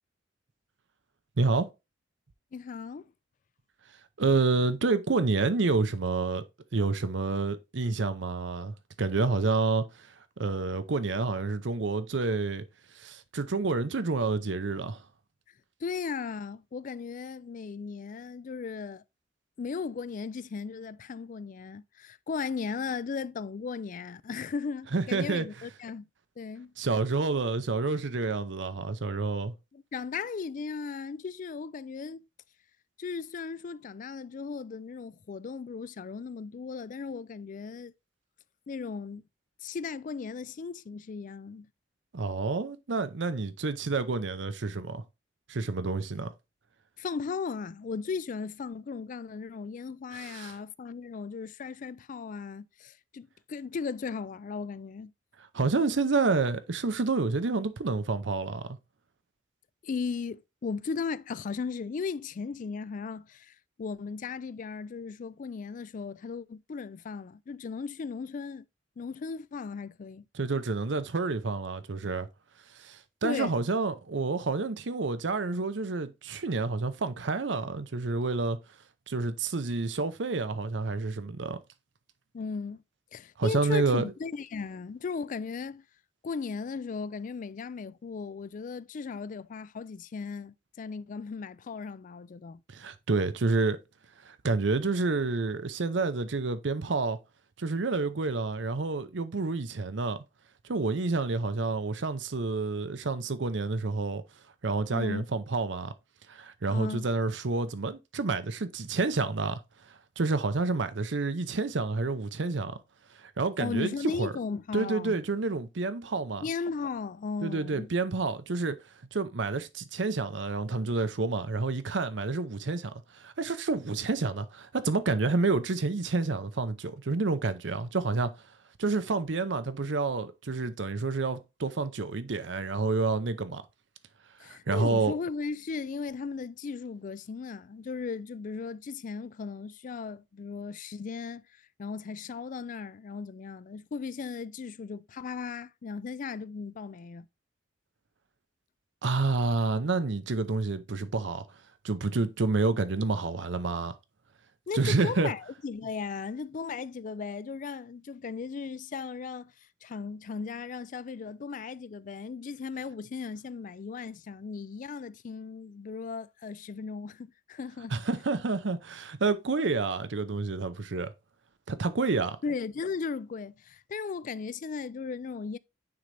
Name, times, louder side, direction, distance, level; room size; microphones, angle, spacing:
voice 1, 1.4-1.7 4.2-6.4 6.7-9.8 10.4-12.6 13.0-15.0 24.9-25.5 26.8-29.5 42.1-45.0 45.5-46.3 50.1-50.5 55.5-58.8 70.3-72.3 72.8-78.6 79.1-81.6 83.4-84.1 92.7-93.8 94.2-97.2 97.6-100.2 100.6-104.2 104.6-105.9 106.3-109.6 110.2-112.8 113.2-114.3 114.7-116.4 117.4-118.8 119.1-128.3 128.8-133.6 134.5-135.1 149.0-151.4 151.8-154.0 154.7-155.3 167.9-171.1 171.7-172.4, right 3 dB, 75° right, 0.7 m, -29 dB
voice 2, 2.5-3.0 15.8-19.0 19.6-26.1 26.4-26.7 29.7-32.3 33.0-37.9 38.7-39.2 39.6-41.7 47.0-55.1 59.8-68.6 69.0-70.2 73.2-73.6 82.3-82.8 83.1-85.8 86.2-92.6 104.9-105.3 106.7-107.1 113.6-115.2 116.4-117.9 134.4-147.3 154.7-159.5 159.8-168.0 172.4-175.6, left 5 dB, 45° left, 0.3 m, -36 dB
9.5 x 3.9 x 3.3 m
head